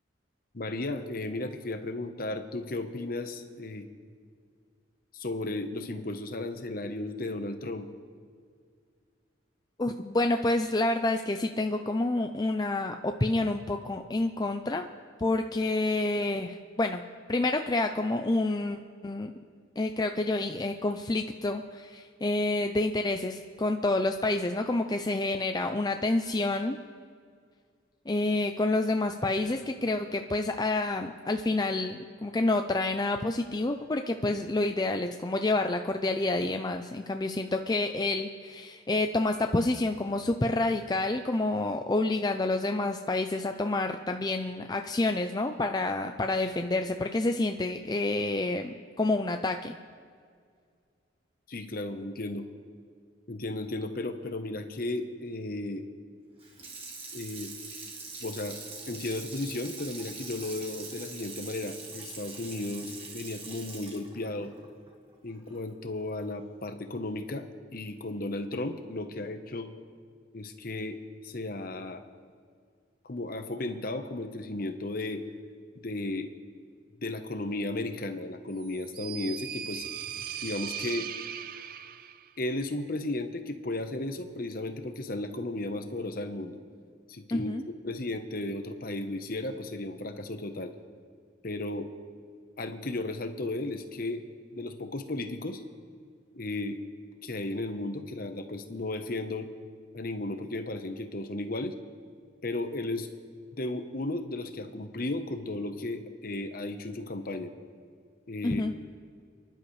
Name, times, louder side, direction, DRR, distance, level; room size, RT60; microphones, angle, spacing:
voice 1, 0.5-3.9 5.1-7.9 25.7-25.8 51.5-52.4 53.3-55.9 57.1-57.5 58.2-64.5 65.2-67.4 67.7-69.7 70.3-72.0 73.0-75.2 75.8-76.3 77.0-79.9 80.4-81.1 82.4-86.6 87.1-90.7 91.4-91.9 92.6-94.2 94.5-95.6 96.3-96.8 97.2-99.5 99.9-101.7 102.4-103.1 103.6-107.5 108.3-108.6, left 2 dB, 50° left, 7 dB, 1.0 m, -34 dB
voice 2, 9.8-14.9 15.2-17.0 17.3-19.3 19.8-26.8 28.1-49.8 87.3-87.6 108.4-108.7, left 2 dB, 20° left, 5 dB, 0.4 m, -28 dB
Water tap faucet / Sink (filling or washing), 56.4-65.6 66.0-66.1, right 3 dB, 30° right, 1.7 m, -43 dB
sound 1, 78.6-82.3, right 9 dB, 45° right, 0.5 m, -39 dB
29.5 x 11.0 x 3.2 m, 2.1 s
head